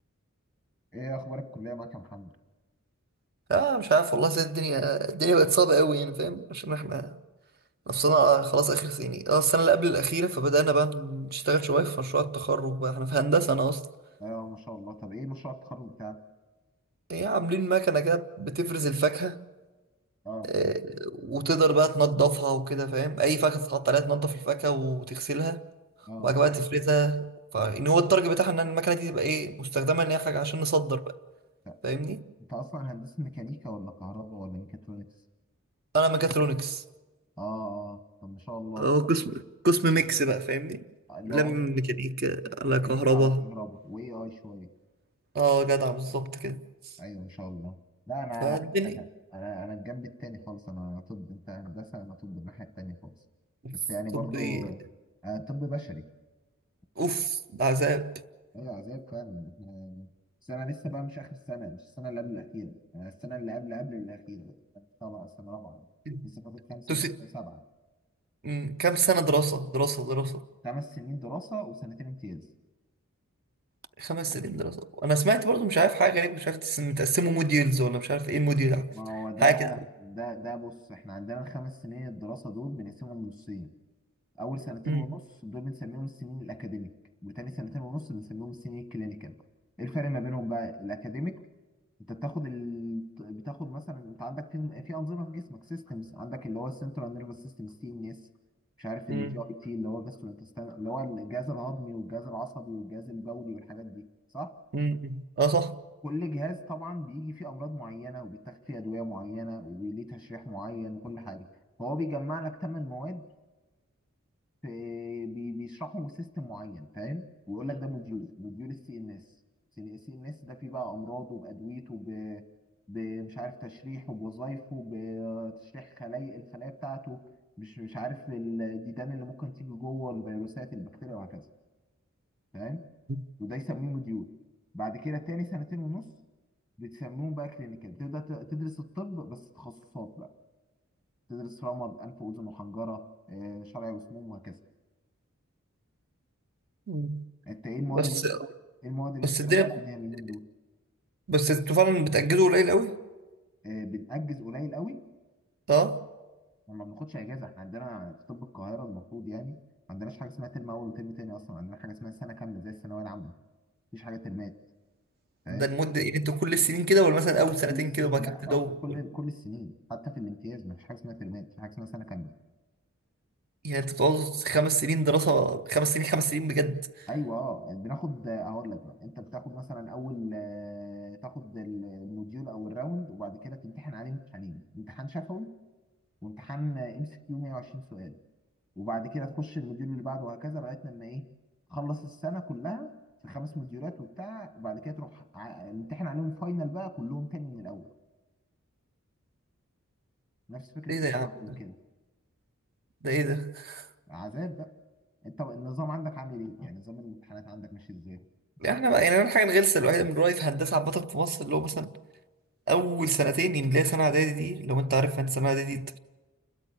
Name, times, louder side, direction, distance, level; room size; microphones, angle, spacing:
voice 1, 0.9-2.3 14.2-16.2 20.2-20.5 26.1-26.3 31.7-31.9 32.4-35.1 37.4-38.8 41.1-41.6 42.4-44.7 47.0-47.8 48.1-48.7 49.0-49.1 49.3-53.1 53.7-54.8 55.2-56.1 58.5-60.1 60.4-65.9 66.2-67.6 70.6-72.5 78.9-83.7 84.4-86.9 87.2-89.4 89.8-91.4 92.0-98.2 98.8-104.1 104.3-104.5 106.0-111.5 111.8-113.3 114.6-119.2 119.8-122.4 122.9-127.2 127.6-131.4 132.5-132.8 133.4-134.3 134.7-136.1 136.8-140.3 141.3-143.0 143.3-144.6 147.5-148.4 148.8-149.3 149.6-150.4 153.6-155.0 156.7-159.6 159.9-163.3 163.9-164.5 165.5-165.7 167.7-172.3 177.1-185.5 186.2-188.2 188.8-191.3 191.7-192.9 193.2-197.9 200.5-201.8 204.1-204.7 205.2-208.3, equal, 5° right, 1.0 m, -38 dB
voice 2, 3.5-7.2 7.9-13.8 17.1-19.4 20.5-25.6 26.2-31.1 31.8-32.2 35.9-36.8 38.8-40.8 41.3-43.4 45.3-46.6 48.4-48.9 53.6-53.7 54.1-54.6 57.0-58.1 66.1-66.2 66.9-67.2 68.4-70.4 74.0-78.9 79.4-79.6 84.9-85.1 99.1-99.4 104.7-105.8 133.1-133.2 146.9-147.2 147.9-148.4 149.2-149.7 151.3-153.0 155.7-156.0 165.5-168.7 173.6-176.8 200.9-201.6 203.0-203.8 208.6-211.9 212.7-216.0, right 3 dB, 45° right, 0.6 m, -25 dB
29.0 x 13.0 x 8.3 m
head